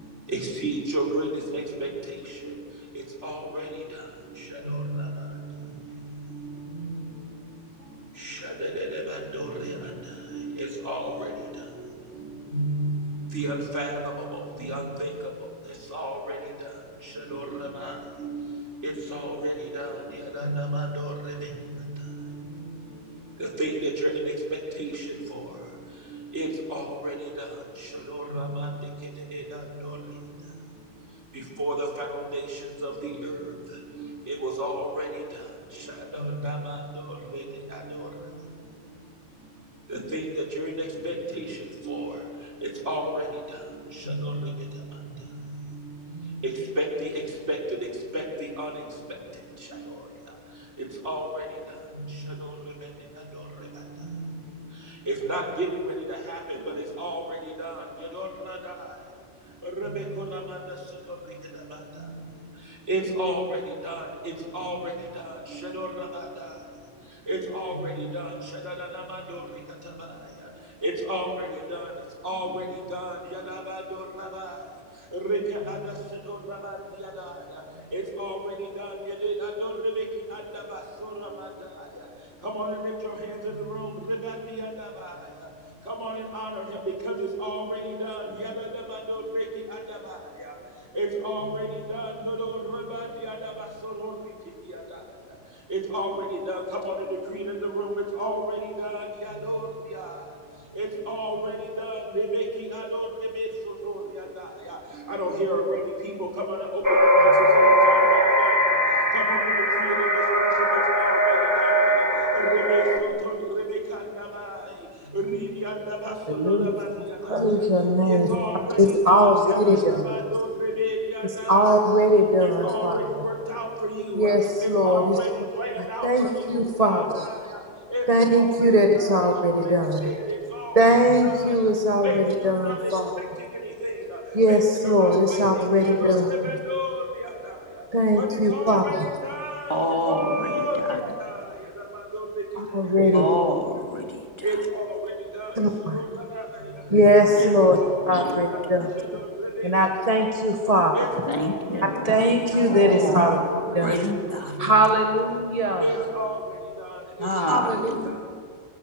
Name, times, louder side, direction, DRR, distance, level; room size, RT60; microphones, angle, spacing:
voice 1, 0.6-1.3 1.5-1.6 3.2-3.4 4.6-5.0 6.7-6.8 8.6-9.5 10.3-11.1 12.5-12.9 13.3-14.0 14.6-15.1 15.9-16.2 17.3-17.4 17.8-17.9 18.2-19.9 20.3-20.9 23.6-24.1 24.8-24.9 26.4-26.8 28.1-28.5 31.6-31.9 32.8-32.9 33.3-33.4 34.4-35.1 36.1-36.6 40.1-40.2 40.6-40.7 41.1-41.2 41.9-42.1 42.9-43.0 44.1-44.3 46.1-46.2 46.8-46.9 47.5-47.6 48.1-48.2 48.6-48.7 51.1-51.3 54.0-54.1 55.1-55.7 56.5-56.6 57.0-57.2 57.6-57.7 58.2-58.3 59.8-59.9 60.3-60.4 62.9-63.4 63.8-63.9 64.5-64.8 65.7-65.9 67.3-68.2 68.7-68.8 70.8-71.3 71.7-71.8 72.2-72.6 72.9-73.0 73.7-73.8 75.3-75.4 76.3-76.4 77.9-78.4 78.8-78.9 79.2-79.3 79.6-79.7 82.5-82.7 83.0-83.1 85.9-86.5 87.0-87.1 87.4-87.6 88.0-88.5 88.9-89.4 91.0-93.3 93.8-94.1 95.7-96.1 96.5-96.6 96.9-97.0 97.7-97.9 98.2-99.0 99.4-99.6 100.8-101.4 101.8-102.4 102.9-103.1 103.4-103.5 105.1-105.8 107.2-108.0 108.4-108.6 109.1-109.4 110.4-110.5 111.0-111.2 111.6-111.8 112.5-113.8 115.2-115.3 115.6-116.1 116.4-116.9 118.1-119.6 119.9-121.6 122.4-123.6 124.1-124.3 124.8-125.3 125.6-126.3 127.9-128.5 130.0-130.4 130.6-131.0 131.3-131.5 132.0-132.2 132.6-132.9 133.8-133.9 134.5-134.6 134.8-134.9 135.3-135.4 135.8-137.0 138.2-139.0 139.2-139.7 140.1-140.8 142.1-142.2 143.0-143.1 144.4-144.8 145.3-145.5 145.9-146.0 146.3-146.4 147.4-147.5 147.8-148.2 149.4-149.7 150.9-151.1 151.3-151.6 153.4-153.8 155.8-156.3, right 1 dB, 75° right, -2 dB, 5.5 m, -29 dB
sound 1, 106.8-113.0, equal, 15° right, 2.3 m, -20 dB
voice 2, 116.1-116.7 117.3-118.3 118.8-120.2 121.5-122.9 124.2-125.2 126.0-127.3 128.1-130.1 130.8-133.1 134.3-136.3 137.9-138.8 142.6-143.2 145.6-146.0 146.9-147.8 148.1-148.9 149.6-151.1 151.8-153.4 153.8-154.0 154.6-155.8 157.4-158.2, equal, 30° right, 2 dB, 2.0 m, -20 dB
voice 3, 139.7-141.1 143.1-144.6 147.3-147.6 148.0-148.4 148.8-149.2 151.3-152.3 152.5-153.4 153.7-154.6 157.2-158.2, left 1 dB, 25° left, 1 dB, 2.9 m, -28 dB
26.5 x 24.5 x 8.1 m, 2.2 s
omnidirectional pair, 1.2 m